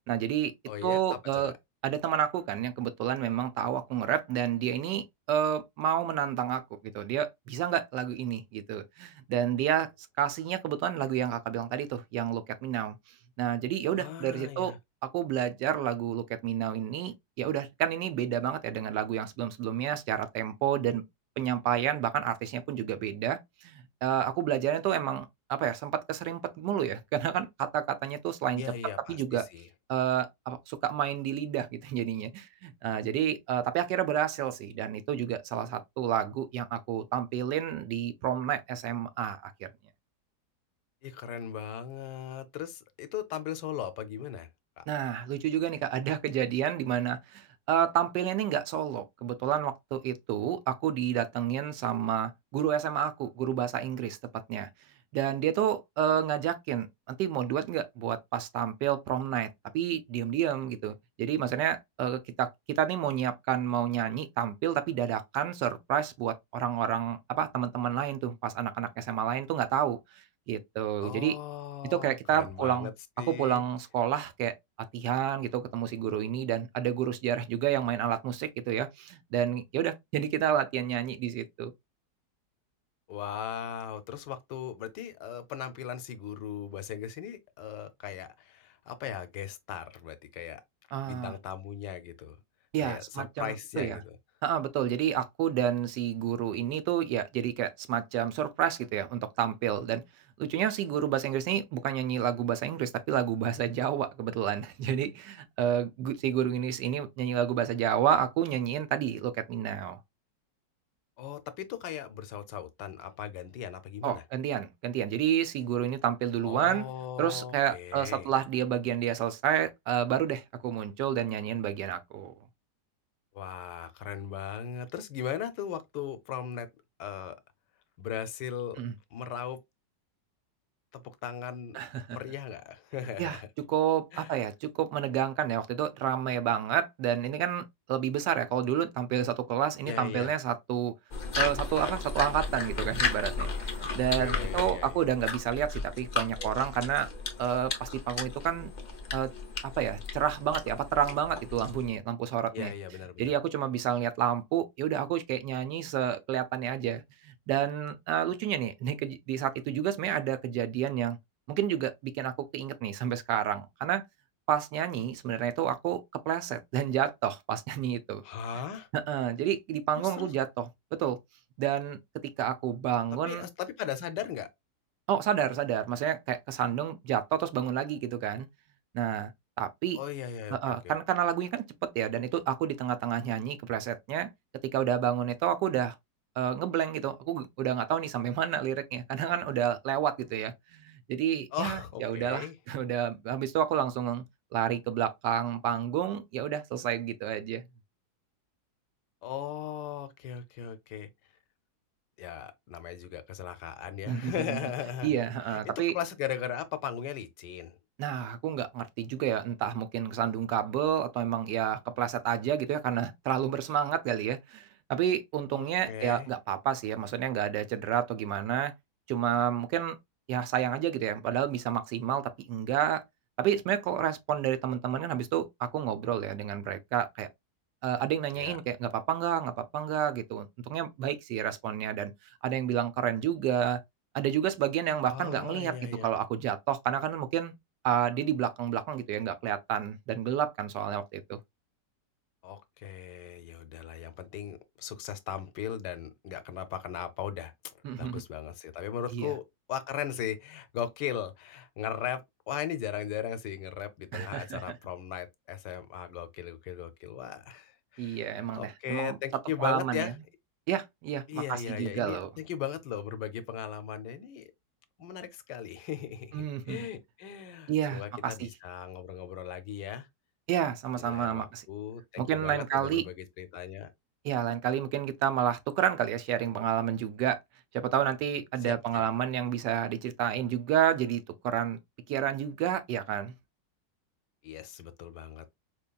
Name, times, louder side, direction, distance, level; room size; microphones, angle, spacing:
voice 1, 0.1-0.5 0.8-1.5 1.8-9.9 10.2-13.0 13.4-14.7 15.0-21.0 21.4-28.6 29.1-29.5 29.9-39.7 44.9-54.2 54.5-54.7 55.1-71.4 71.8-72.9 73.3-74.6 74.9-81.7 90.9-91.3 92.7-94.0 94.4-100.0 100.4-110.0 114.0-116.9 117.2-122.3 128.8-128.9 131.7-132.2 133.2-133.4 133.7-140.9 141.4-147.1 147.4-148.7 149.1-149.3 149.8-152.7 153.2-161.2 161.5-164.0 164.5-168.2 168.9-170.5 170.9-171.2 171.6-173.4 175.1-178.5 178.9-179.3 179.6-180.0 180.5-184.3 184.6-185.9 186.4-194.2 194.5-197.6 204.1-204.6 205.0-205.9 208.0-218.7 219.1-220.0 220.3-223.0 223.4-227.3 227.8-232.1 232.4-233.8 234.1-235.8 236.0-237.6 237.8-241.4 247.8-248.2 249.1-249.3 254.1-254.8 258.0-259.2 259.6-260.1 260.7-262.3 266.3-266.9 267.7-268.5 270.5-271.7 272.2-273.0 274.2-277.4 277.7-281.8 282.1-283.3, right 10 dB, 85° right, 1.2 m, -30 dB
voice 2, 0.7-1.0 1.3-1.5 13.9-14.8 28.5-29.7 41.0-44.5 44.8-44.9 71.0-72.9 73.2-73.6 83.1-90.6 91.0-92.4 92.8-94.2 111.2-114.2 116.4-118.3 123.3-126.7 127.0-127.3 128.0-128.8 129.1-129.6 130.9-131.8 132.1-133.5 134.1-134.3 139.9-140.3 144.2-145.0 152.5-153.3 168.2-168.9 169.9-170.3 173.2-174.5 179.9-181.0 191.5-192.6 199.2-201.1 202.2-207.8 215.5-216.3 228.3-228.6 235.0-236.1 242.4-247.5 248.0-249.4 249.7-252.2 252.5-260.1 261.3-264.5 265.0-270.1 271.0-273.9 278.6-279.1 284.4-285.5, left 10 dB, 90° left, 1.2 m, -38 dB
sound 1, 141.1-152.0, left 4 dB, 60° left, 0.4 m, -34 dB
4.4 x 2.8 x 2.2 m
omnidirectional pair, 1.8 m